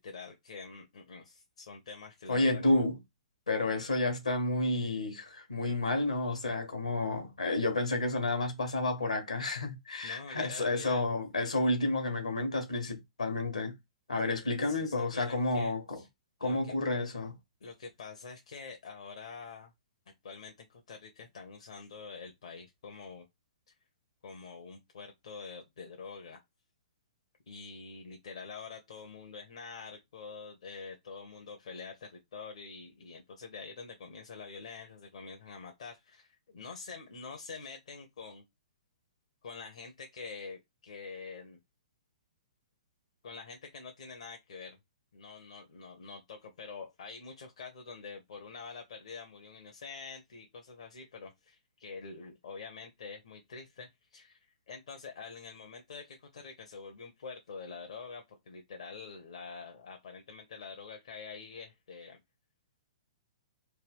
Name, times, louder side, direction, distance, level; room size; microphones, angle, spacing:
voice 1, 0.0-2.8 10.0-11.0 14.6-16.1 16.4-16.7 17.6-19.7 20.2-23.3 23.7-23.8 24.2-26.4 27.5-38.4 39.4-41.6 43.2-44.8 45.1-62.2, left 5 dB, 65° left, 0.7 m, -46 dB
voice 2, 2.3-3.0 3.5-13.7 14.1-16.0 16.4-17.3, left 2 dB, 80° left, 1.1 m, -30 dB
3.3 x 2.3 x 3.4 m
figure-of-eight pair, 115°, 4 cm